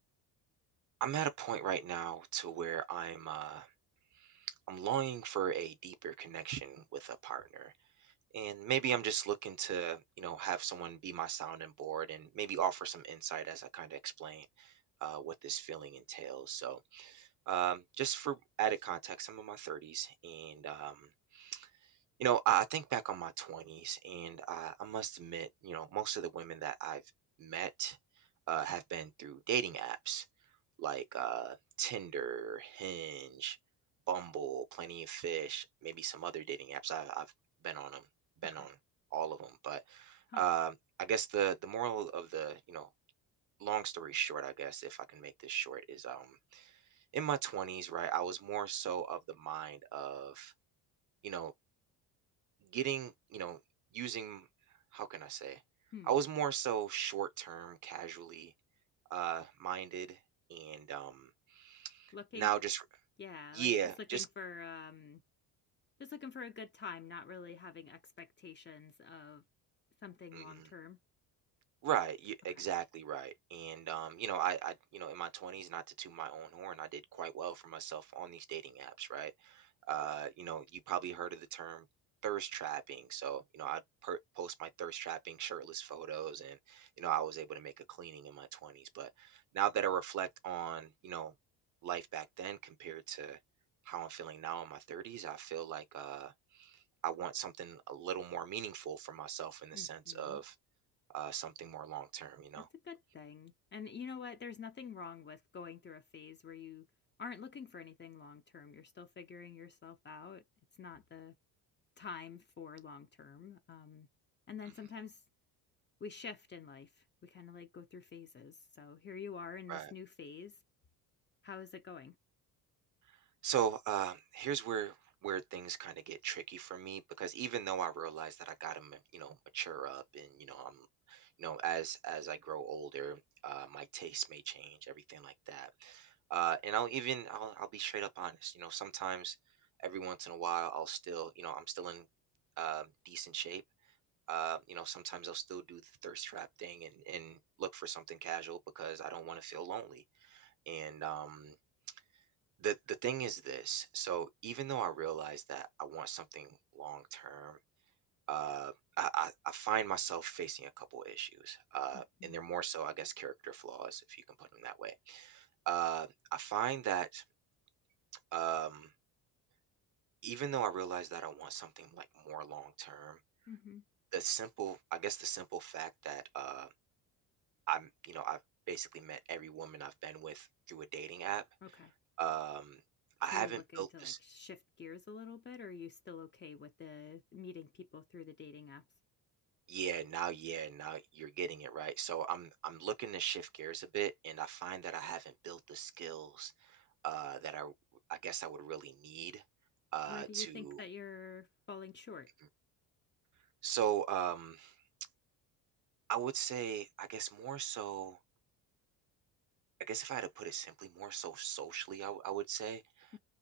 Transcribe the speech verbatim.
I'm at a point right now to where I'm uh I'm longing for a deeper connection with a partner. And maybe I'm just looking to, you know, have someone be my sounding board and maybe offer some insight as I kind of explain uh, what this feeling entails. So, um, just for added context, I'm in my thirties, and um, you know, I think back on my twenties, and I, I must admit, you know, most of the women that I've met uh, have been through dating apps like uh, Tinder, Hinge, Bumble, Plenty of Fish, maybe some other dating apps. I, I've been on them, been on all of them. But Mm. um, I guess the the moral of the, you know, long story short, I guess if I can make this short, is um in my twenties, right? I was more so of the mind of, you know, getting, you know, using, how can I say? I Hmm. was more so short term, casually uh minded, and um Looking now just yeah, like yeah, just looking just for um just looking for a good time, not really having expectations of something long mhm. term. Right, you Okay. exactly right. And um, you know, I, I, you know, in my twenties, not to toot my own horn, I did quite well for myself on these dating apps, right? Uh, you know, you probably heard of the term thirst trapping. So, you know, I per post my thirst trapping shirtless photos, and you know, I was able to make a cleaning in my twenties. But now that I reflect on, you know, life back then compared to how I'm feeling now in my thirties, I feel like uh I want something a little more meaningful for myself in the sense Mhm. of uh, something more long term, you know? That's a good thing. And you know what? There's nothing wrong with going through a phase where you aren't looking for anything long term. You're still figuring yourself out. It's not the time for long term. Um and then Mhm. sometimes we shift in life. We kind of like go through phases. So here you are in this Right. new phase. How is it going? So um, here's where where things kind of get tricky for me, because even though I realize that I gotta ma- you know mature up, and you know I'm you know as as I grow older, uh, my taste may change, everything like that. Uh, and I'll even I'll I'll be straight up honest. You know, sometimes every once in a while I'll still you know I'm still in um decent shape. Uh, you know, sometimes I'll still do the thirst trap thing and and look for something casual because I don't want to feel lonely. And um, the the thing is this. So even though I realize that I want something long term, uh, I, I I find myself facing a couple issues, uh, and they're Mhm. more so, I guess, character flaws, if you can put them that way. Uh, I find that um, even though I realize that I want something like more long term, Mhm. the simple, I guess, the simple fact that uh, I'm, you know, I've basically met every woman I've been with through a dating app. Okay. Um, I Are you haven't looking built to like this. shift gears a little bit, or are you still okay with the meeting people through the dating apps? Yeah, now yeah, now you're getting it right. So I'm I'm looking to shift gears a bit, and I find that I haven't built the skills uh that I I guess I would really need Where uh do you think to that you're falling short? so um I would say, I guess more so, I guess if I had to put it simply, more so socially, I, w- I would say.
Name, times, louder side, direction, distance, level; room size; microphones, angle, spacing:
voice 1, 1.0-3.7 4.2-7.7 8.0-14.7 15.0-21.7 22.2-27.0 27.4-28.0 28.5-30.3 30.8-33.6 34.1-37.3 37.6-38.1 38.4-38.7 39.1-42.9 43.6-46.8 47.1-50.5 51.2-51.5 52.6-53.6 53.9-54.5 54.9-55.6 56.1-58.5 59.1-60.2 60.5-62.8 63.5-64.2 70.3-70.7 71.8-81.8 82.2-91.3 91.8-93.4 93.9-100.5 101.1-102.7 119.7-119.9 123.4-125.0 125.2-139.4 139.8-142.1 142.6-143.6 144.3-151.5 152.6-157.6 158.3-167.2 168.3-168.9 170.2-173.2 174.1-176.7 177.7-178.4 178.7-181.4 182.2-182.8 183.2-184.2 189.7-197.7 198.1-199.4 199.9-200.8 203.6-204.7 206.1-208.2 209.9-213.1, right 10 dB, 45° right, 0.6 m, -38 dB
voice 2, 62.1-62.5 63.2-65.2 66.0-69.4 70.0-71.0 72.6-72.7 99.7-100.4 102.6-106.8 107.2-110.4 110.8-111.3 112.0-114.1 114.5-115.2 116.0-120.6 121.4-122.1 161.9-162.4 173.5-173.8 181.6-181.9 183.3-188.8 200.1-202.3, left 6 dB, 25° left, 0.4 m, -48 dB
3.0 x 2.1 x 2.7 m
supercardioid pair, 80°, 44 cm